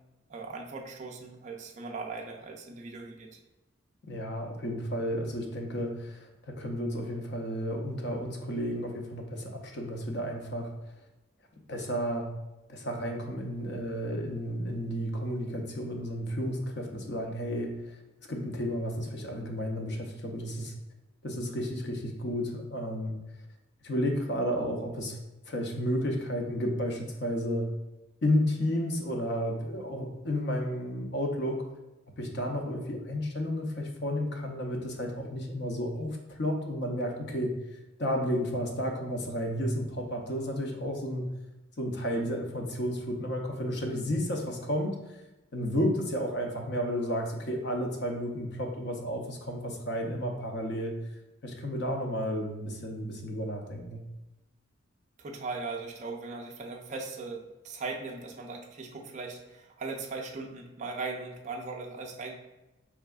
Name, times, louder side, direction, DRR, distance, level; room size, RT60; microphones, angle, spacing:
voice 1, 0.3-3.4 55.2-62.3, right 3 dB, 35° right, 1 dB, 0.4 m, -39 dB
voice 2, 4.0-10.7 11.7-12.3 12.7-18.0 18.3-20.7 21.2-23.2 23.8-25.2 25.5-27.7 28.2-31.6 32.2-41.3 41.8-45.2 45.5-50.9 51.4-54.0, equal, 55° left, 2 dB, 0.6 m, -32 dB
4.6 x 3.4 x 2.3 m, 1.0 s
head